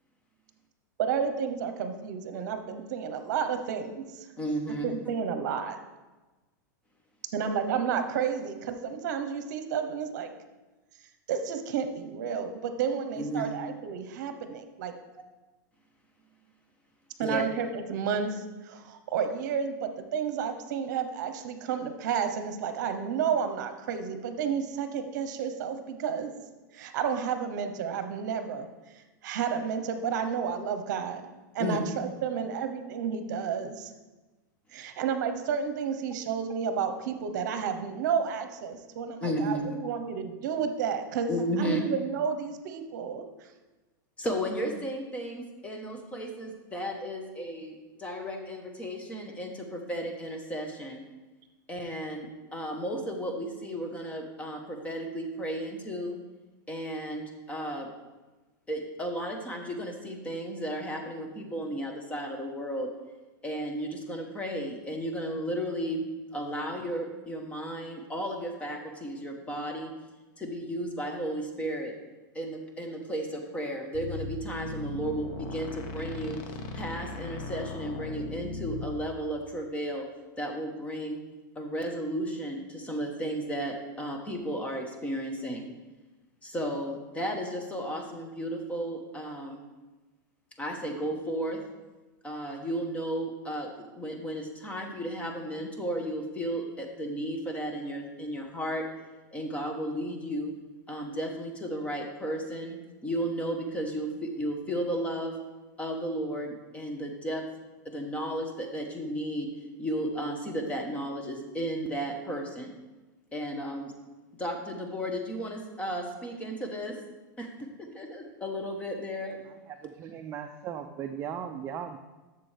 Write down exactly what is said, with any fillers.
But other things are confusing, and I've been seeing a lot of things. Mm-hmm. I've been seeing a lot. And I'm like, I'm not crazy, because sometimes you see stuff and it's like, this just can't be real. But then when they start mm-hmm. actually happening, like, and yeah. I don't care if it's months or years, but the things I've seen have actually come to pass. And it's like, I know I'm not crazy, but then you second guess yourself, because I don't have a mentor. I've never had a mentor, but I know I love God, and mm-hmm. I trust him in everything he does. And I'm like, certain things he shows me about people that I have no access to, and I'm like, mm-hmm. God, what do you want me to do with that? Because mm-hmm. I don't even know these people. So when you're seeing things in those places, that is a direct invitation into prophetic intercession. And uh, most of what we see, we're going to uh, prophetically pray into. And uh, it, a lot of times you're going to see things that are happening with people on the other side of the world. And you're just going to pray, and you're going to literally allow your, your mind, all of your faculties, your body, to be used by Holy Spirit in the in the place of prayer. There are going to be times when the Lord will begin to bring you past intercession and bring you into a level of travail that will bring a resolution to some of the things that uh, people are experiencing. So that is just so awesome and beautiful. Um, I say go forth. Uh, you'll know uh, when when it's time for you to have a mentor. You'll feel the need for that in your in your heart, and God will lead you um, definitely to the right person. You'll know because you'll you'll feel the love of the Lord and the depth, the knowledge that, that you need. You'll uh, see that that knowledge is in that person. And um, Doctor DeBoer, did you want to uh, speak into this a little bit there? I have a dream myself, but y'all y'all.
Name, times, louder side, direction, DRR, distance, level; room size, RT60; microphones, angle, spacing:
voice 1, 1.0-4.3 4.8-5.8 7.3-10.3 11.3-14.9 17.2-26.3 26.7-28.7 29.2-31.2 31.5-33.9 34.7-41.3 41.6-43.5, right 7 dB, 60° right, 8 dB, 1.0 m, -31 dB
voice 2, 4.4-4.9 13.2-13.5 17.2-17.4 31.6-31.8 39.2-39.7 41.3-41.8 44.2-51.1 51.7-56.2 56.7-57.9 58.7-62.9 63.4-66.0 66.3-69.9 70.4-71.9 72.3-76.4 76.7-80.0 80.4-81.2 81.5-85.7 86.4-89.6 90.6-91.6 92.2-98.9 99.3-100.5 100.9-105.4 105.8-107.5 107.8-109.5 109.8-112.8 113.3-113.9 114.4-117.0 117.4-119.4, equal, 10° left, 3 dB, 1.1 m, -34 dB
sound 1, 73.9-79.0, left 3 dB, 40° left, 1.0 m, -38 dB
voice 3, 119.8-122.0, right 8 dB, 25° right, 6 dB, 0.4 m, -37 dB
11.5 x 6.9 x 3.4 m, 1.2 s
supercardioid pair, 145°, 11 cm